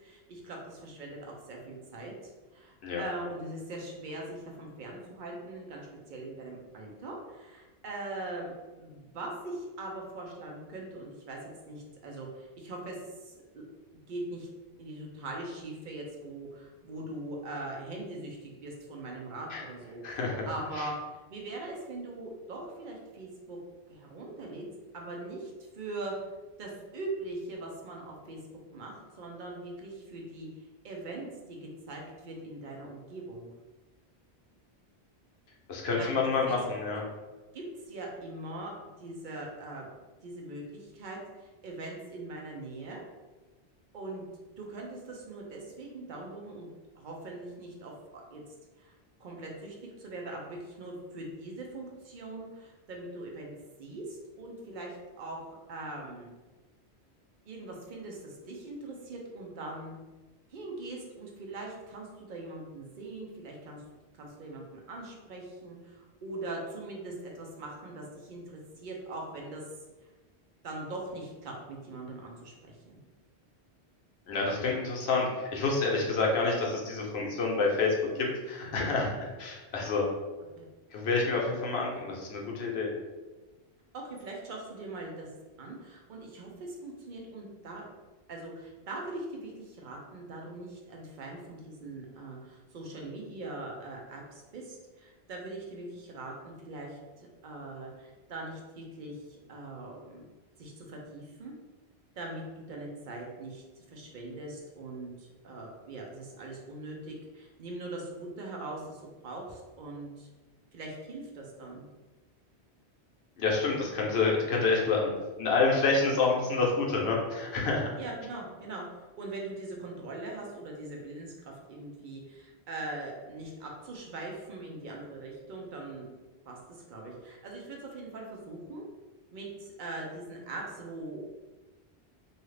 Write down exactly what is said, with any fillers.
Ich glaube, das verschwendet auch sehr viel Zeit, Ja. äh, und es ist sehr schwer, sich davon fernzuhalten, ganz speziell in deinem Alter. Äh, was ich aber vorschlagen könnte und ich weiß jetzt nicht also, ich hoffe, es, äh, geht nicht in die totale Schiefe jetzt, wo wo du, äh, handysüchtig wirst von meinem Rat oder so. Aber wie wäre es, wenn du doch vielleicht Facebook herunterlädst, aber nicht für das Übliche, was man auf Facebook macht, sondern wirklich für die Events, die gezeigt wird in deiner Umgebung? Das könnte Weil man auf mal machen, Facebook ja. gibt's ja immer diese äh, diese Möglichkeit, Events in meiner Nähe und du könntest das nur deswegen downloaden und hoffentlich nicht auf äh, jetzt komplett süchtig zu werden, aber wirklich nur für diese Funktion, damit du Events siehst und vielleicht auch, ähm irgendwas findest, das dich interessiert und dann hingehst und vielleicht kannst du da jemanden sehen, vielleicht kannst kannst du jemanden ansprechen oder zumindest etwas machen, das dich interessiert, auch wenn das dann doch nicht klappt, mit jemandem anzusprechen. Ja, das klingt interessant. Ich wusste ehrlich gesagt gar nicht, dass es diese Funktion bei Facebook gibt. Also, werde ich mir auf jeden Fall mal angucken. Das ist 'ne gute Idee. Okay, vielleicht schaust du dir mal das an und ich hoffe, es funktioniert und da also, da würde ich dir wirklich raten, da du nicht ein Fan von diesen, äh, Social Media, äh, Apps bist, da würde ich dir wirklich raten, vielleicht, äh, da nicht wirklich, ähm, sich zu vertiefen, damit du deine Zeit nicht verschwendest und, äh, ja, das ist alles unnötig. Nimm nur das Gute heraus, das du brauchst und vielleicht hilft das dann. Ja, stimmt, das könnte könnte echt klappen. In allem Schlechten ist auch 'n bisschen das Gute, ne? Ja, genau, genau. Und wenn du diese Kontrolle hast oder diese Willenskraft irgendwie, äh, nicht abzuschweifen in die andere Richtung, dann passt das, glaube ich. Also, ich würde es auf jeden Fall versuchen mit, äh, diesen Apps, wo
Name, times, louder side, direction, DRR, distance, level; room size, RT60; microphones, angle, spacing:
voice 1, 0.0-13.7 14.1-14.5 14.8-20.9 21.3-23.6 23.9-24.7 24.9-26.1 26.6-28.4 28.7-30.5 30.8-33.5 36.0-36.6 37.5-38.7 39.0-39.9 40.2-43.0 43.9-44.2 44.6-46.7 47.0-48.4 48.8-48.9 49.2-56.3 57.5-60.0 60.5-63.8 64.2-69.6 70.6-73.0 80.6-80.7 83.9-85.3 85.6-87.9 88.3-100.3 100.6-101.5 102.2-110.3 110.7-111.9 117.9-126.1 126.5-128.8 129.3-131.3, right 2 dB, 55° right, -1 dB, 0.7 m, -41 dB
voice 2, 20.0-20.5 20.8-20.9 35.7-37.0 74.3-79.1 79.4-80.0 80.9-82.9 113.4-115.1 115.4-117.9, left 3 dB, 70° left, -1 dB, 0.9 m, -28 dB
2.7 x 2.4 x 3.1 m, 1.2 s
omnidirectional pair, 1.1 m